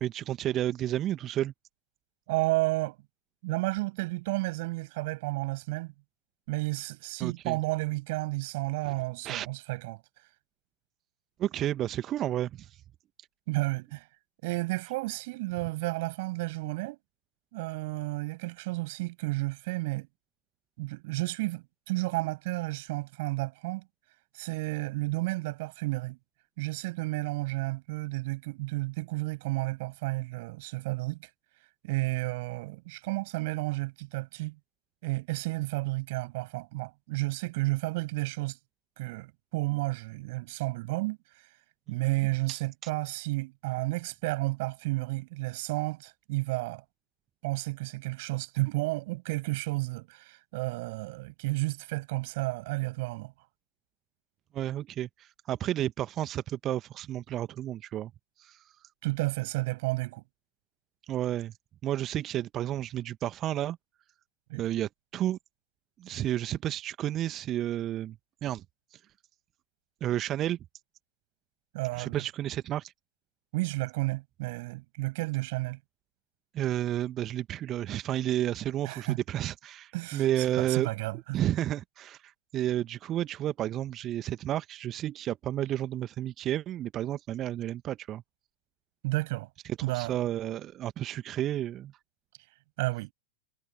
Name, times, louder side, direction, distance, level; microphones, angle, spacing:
voice 1, 0.0-1.5 7.2-7.6 8.8-8.9 9.2-9.5 11.4-12.8 42.5-42.6 54.5-58.1 58.4-58.9 61.1-61.5 61.8-63.8 64.6-65.4 66.0-68.1 68.4-68.6 68.9-69.0 70.0-70.6 71.9-72.9 76.5-80.9 81.3-88.2 89.9-91.9, right 12 dB, 30° right, 1.3 m, -31 dB
voice 2, 2.3-3.0 3.4-5.9 6.5-10.0 13.5-14.1 14.4-17.0 17.5-20.1 20.8-23.9 24.3-26.2 26.6-31.3 31.8-34.6 35.0-38.6 39.0-41.5 41.9-46.8 47.4-53.3 59.0-60.2 64.5-64.7 71.7-72.3 73.5-75.8 78.8-79.2 79.9-81.4 89.0-89.5 89.8-90.2 92.8-93.1, right 22 dB, 50° right, 7.7 m, -32 dB
figure-of-eight pair, 90°, 0 cm